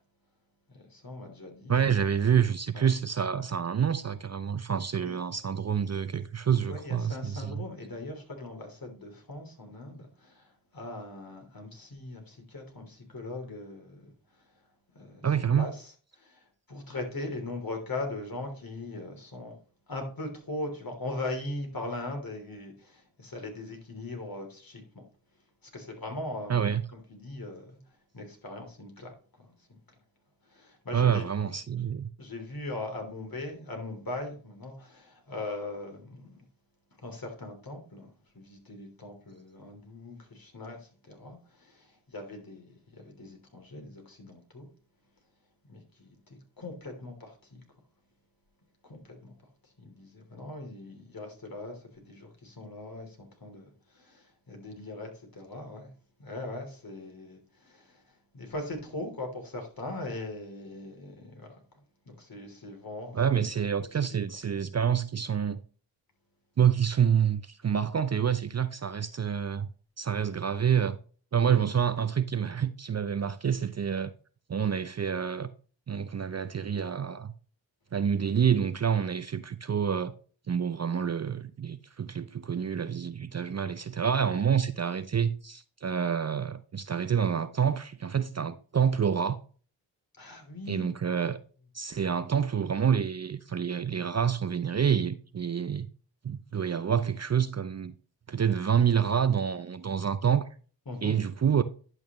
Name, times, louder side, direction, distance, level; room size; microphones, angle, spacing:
voice 1, 0.7-2.1 2.7-2.9 5.0-5.2 6.7-14.6 14.9-15.3 15.5-19.6 19.9-25.1 25.6-26.6 26.9-29.7 30.4-31.8 32.2-36.4 37.0-44.7 45.6-47.6 48.8-49.3 49.6-55.9 56.2-63.2 64.0-64.2 90.2-90.8 100.9-101.1, left 2 dB, 45° left, 3.2 m, -40 dB
voice 2, 1.7-7.5 15.2-15.7 26.5-26.8 30.9-32.1 63.1-65.6 66.6-69.7 70.0-71.0 71.3-74.1 74.5-75.5 75.9-77.3 77.9-80.1 80.5-89.4 90.7-91.4 91.7-95.9 96.2-97.9 98.3-100.5 101.0-101.6, right 8 dB, 35° right, 0.6 m, -27 dB
10.5 x 6.1 x 3.1 m
supercardioid pair, 45°, 47 cm